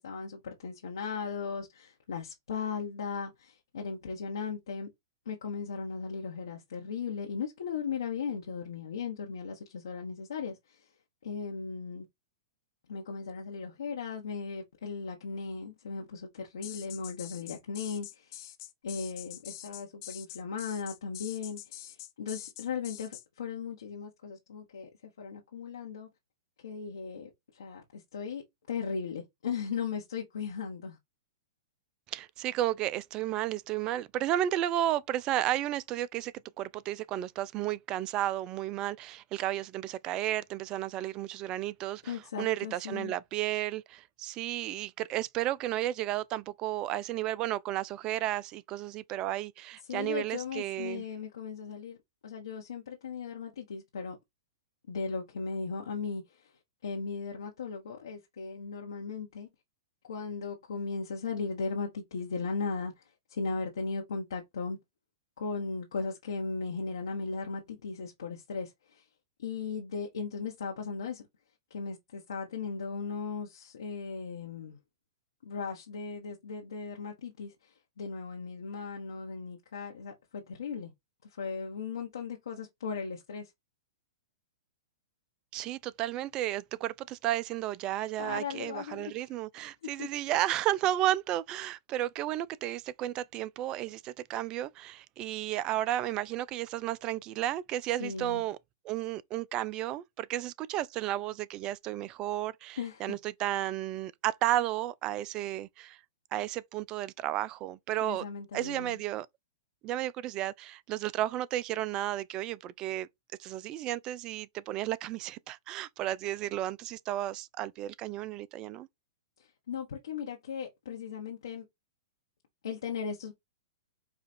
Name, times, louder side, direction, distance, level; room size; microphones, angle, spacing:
voice 1, 0.0-4.9 5.2-10.8 11.2-12.0 12.9-18.5 18.8-24.9 25.2-26.1 26.6-31.0 42.0-43.1 49.9-52.0 52.2-54.2 54.9-56.5 56.8-59.5 60.1-62.9 63.3-64.8 65.4-69.0 69.4-71.2 71.7-74.8 75.4-80.9 81.4-83.5 88.2-89.3 89.8-90.1 98.0-98.4 102.8-103.2 108.0-109.0 119.4-121.6 122.6-123.3, left 5 dB, 80° left, 1.2 m, -37 dB
sound 1, 16.6-23.2, left 13 dB, 50° left, 0.8 m, -45 dB
voice 2, 32.1-36.3 36.6-51.0 85.5-98.6 98.8-106.0 106.3-108.2 108.5-109.3 109.8-113.1 113.4-118.9, right 13 dB, 30° right, 0.4 m, -33 dB
4.9 x 2.5 x 4.2 m
hypercardioid pair, 130°, 2 cm